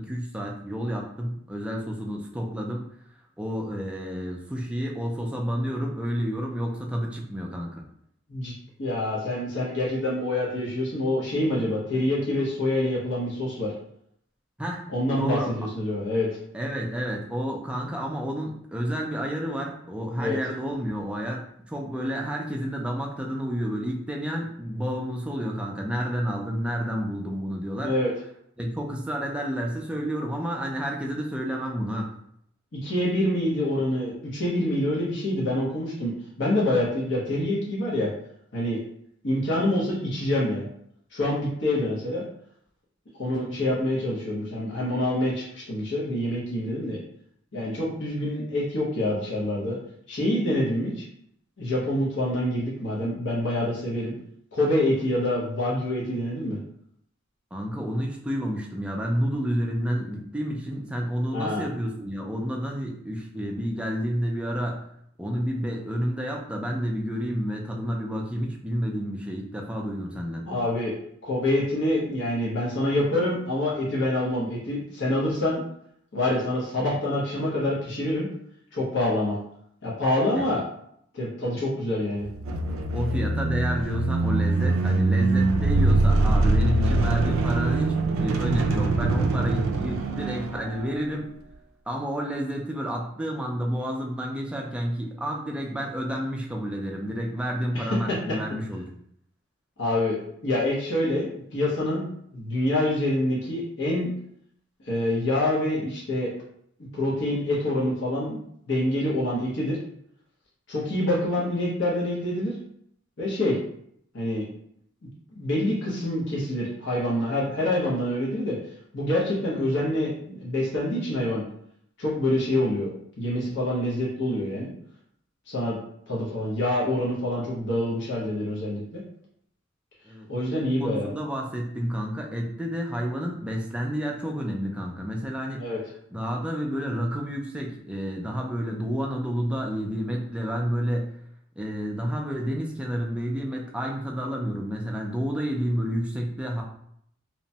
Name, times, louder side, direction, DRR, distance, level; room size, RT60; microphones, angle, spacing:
voice 1, 0.0-2.9 3.4-7.8 14.6-14.9 15.1-15.5 16.5-27.9 28.6-32.1 57.5-64.8 65.2-70.4 80.4-80.5 82.9-91.3 91.9-98.9 130.0-135.7 136.1-141.1 141.6-146.6, equal, 5° right, 0 dB, 0.3 m, -30 dB
voice 2, 8.8-13.7 14.9-16.4 20.1-20.4 27.8-28.1 32.7-38.1 38.5-38.8 39.2-40.7 41.1-42.2 43.1-47.0 47.5-49.8 50.1-51.0 51.6-54.1 54.5-56.6 61.3-61.7 70.5-70.9 71.2-75.6 76.1-78.3 78.7-79.4 79.8-80.6 81.1-82.3 97.7-97.9 99.8-100.2 100.4-104.1 104.9-106.3 106.9-108.4 108.7-109.8 110.7-112.6 113.2-113.6 114.1-114.4 115.3-118.6 118.9-121.4 122.0-122.9 123.2-124.7 125.5-125.8 126.1-129.0 130.3-131.1 135.6-135.8, left 1 dB, 60° left, -5 dB, 0.8 m, -26 dB
sound 1, 82.2-91.0, right 2 dB, 85° right, 0.3 m, -23 dB
2.9 x 2.1 x 2.7 m, 0.69 s
head